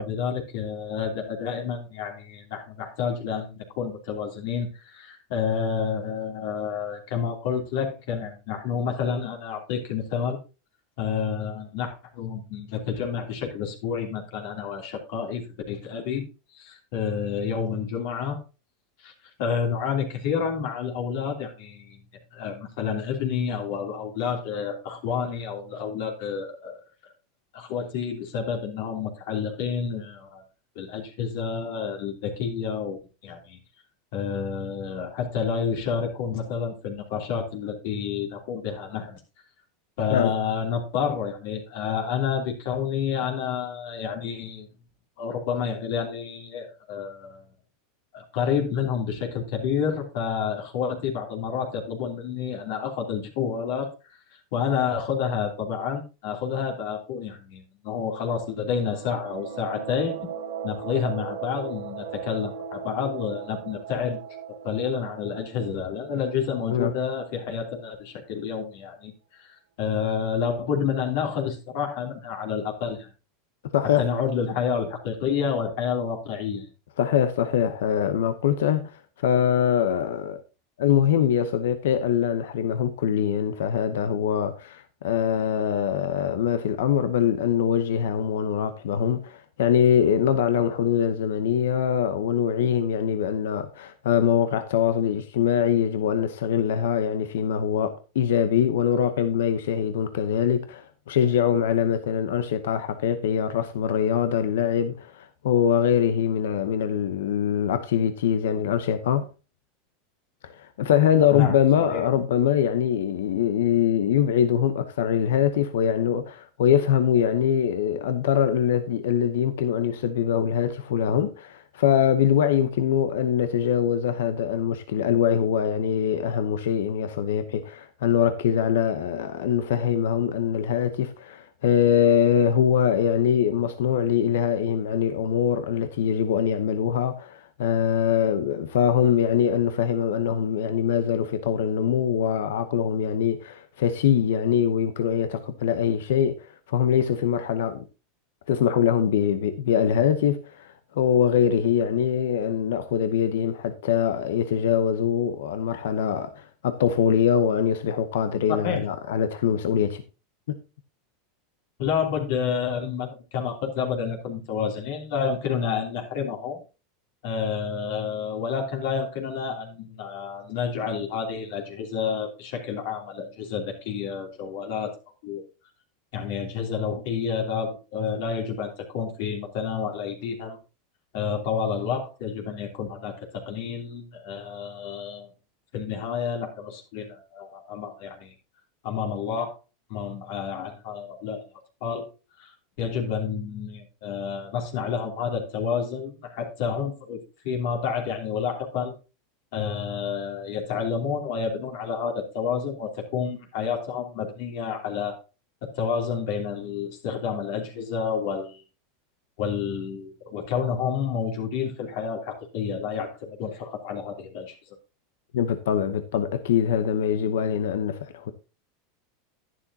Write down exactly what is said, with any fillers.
لذلك آه، دائما يعني نحن نحتاج إلى أن نكون متوازنين. آه، كما قلت لك، نحن مثلا أنا أعطيك مثال، آه، نحن نتجمع بشكل أسبوعي مثلا أنا وأشقائي في بيت أبي آه، يوم الجمعة. آه، نعاني كثيرا مع الأولاد، يعني آه، مثلا ابني أو أولاد أخواني أو أولاد أخوتي بسبب أنهم متعلقين بالأجهزة الذكية، ويعني آه، حتى لا يشاركون مثلا في النقاشات التي نقوم بها نحن. فنضطر يعني آه، أنا بكوني أنا يعني ربما يعني لأني آه، قريب منهم بشكل كبير، فإخوتي بعض المرات يطلبون مني أنا أخذ الجوالات، وأنا أخذها طبعا أخذها بقول يعني أنه خلاص لدينا ساعة أو ساعتين نقضيها مع بعض، نتكلم مع بعض، نبتعد قليلا عن الأجهزة، لأن الأجهزة موجودة في حياتنا بشكل يومي يعني. آه لابد من أن نأخذ استراحة منها على الأقل يعني. صحيح. حتى نعود للحياة الحقيقية والحياة الواقعية. صحيح صحيح ما قلته. فالمهم يا صديقي ألا نحرمهم كليا، فهذا هو آه، ما في الأمر، بل أن نوجههم ونراقبهم، يعني نضع لهم حدودا زمنية ونوعيهم يعني بأن آه، مواقع التواصل الاجتماعي يجب أن نستغلها يعني فيما هو إيجابي، ونراقب ما يشاهدون كذلك، نشجعهم على مثلا أنشطة حقيقية، الرسم، الرياضة، اللعب وغيره من من الأكتيفيتيز يعني الأنشطة. فهذا نعم ربما صحيح. ربما يعني يبعدهم أكثر عن الهاتف، ويعني ويفهموا يعني الضرر الذي الذي يمكن أن يسببه الهاتف لهم. فبالوعي يمكن أن نتجاوز هذا المشكل. الوعي هو يعني أهم شيء يا صديقي، أن نركز على أن نفهمهم أن الهاتف آه، هو يعني مصنوع لإلهائهم عن الأمور التي يجب أن يعملوها. آه، فهم يعني أن نفهمهم أنهم يعني ما زالوا في طور النمو، وعقلهم يعني فتي يعني، ويمكن أن يتقبل أي شيء، فهم ليسوا في مرحلة تسمح لهم ب- ب- بالهاتف وغيره، يعني أن نأخذ بيدهم حتى يتجاوزوا المرحلة الطفولية، وأن يصبحوا قادرين على صحيح. على تحمل مسؤوليتهم. لابد آه، كما قلت لابد أن نكون متوازنين، لا يمكننا أن نحرمهم، آه، ولكن لا يمكننا أن آه، نجعل هذه الأجهزة بشكل عام، الأجهزة الذكية، جوالات أو يعني أجهزة لوحية، لا آه، لا يجب أن تكون في متناول أيديهم آه، طوال الوقت. يجب أن يكون هناك تقنين. آه، في النهاية نحن مسؤولين أمام يعني أمام الله، أمام آه، عن هؤلاء الأطفال. يجب أن آه، نصنع لهم هذا التوازن حتى هم فيما بعد يعني ولاحقا آه، يتعلمون ويبنون على هذا التوازن، وتكون حياتهم مبنية على التوازن بين استخدام الأجهزة وال وال وكونهم موجودين في الحياة الحقيقية، لا يعتمدون فقط على هذه الأجهزة. بالطبع بالطبع أكيد هذا ما يجب علينا أن نفعله.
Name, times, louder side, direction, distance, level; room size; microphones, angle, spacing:
voice 1, 0.0-10.4 11.0-16.3 16.5-18.4 19.0-19.1 19.4-22.0 22.3-26.7 27.5-30.4 30.7-33.6 34.1-39.2 40.0-44.7 45.2-47.4 48.1-53.9 54.3-60.1 60.6-64.2 64.6-73.1 73.8-76.6 111.3-112.0 158.5-158.8 161.8-166.6 167.2-174.9 175.2-175.4 176.1-180.6 181.1-185.3 185.7-188.3 188.8-189.5 189.9-191.4 191.8-192.1 192.4-192.5 192.8-197.2 197.4-198.9 199.5-205.2 205.6-208.6 209.4-214.5, left 7 dB, 65° left, 3.0 m, -29 dB
sound 1, 58.6-67.3, right 7 dB, 85° right, 2.6 m, -38 dB
voice 2, 73.7-74.0 77.0-80.4 80.8-109.3 110.4-147.8 148.5-160.0 160.5-160.6 215.3-218.3, left 9 dB, 85° left, 0.8 m, -23 dB
11.0 x 10.5 x 2.8 m
supercardioid pair, 120°, 0 cm